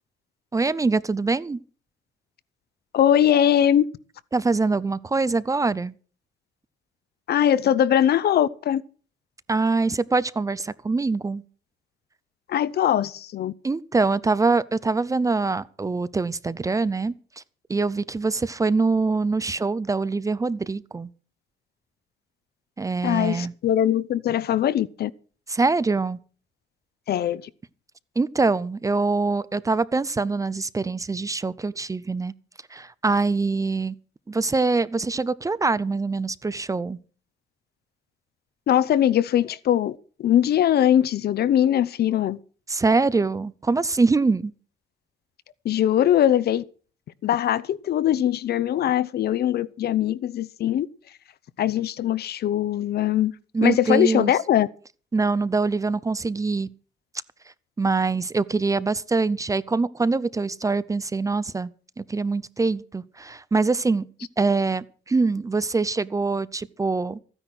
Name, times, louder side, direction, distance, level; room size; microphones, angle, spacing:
voice 1, 0.5-1.6 4.3-5.9 9.5-11.4 13.6-17.4 17.7-21.1 22.8-23.5 25.5-26.2 28.2-32.3 32.7-33.9 34.3-37.0 42.7-44.5 53.5-54.3 55.1-56.7 57.8-61.7 62.0-64.1 64.4-67.2, right 3 dB, 15° right, 0.6 m, -24 dB
voice 2, 2.9-3.9 7.3-8.8 12.5-13.5 23.0-25.1 27.1-27.4 38.7-42.4 45.6-46.6 47.2-50.9 51.6-53.4 53.6-54.7, left 10 dB, 60° left, 0.8 m, -21 dB
15.0 x 9.9 x 6.2 m
cardioid pair, 135°, 19 cm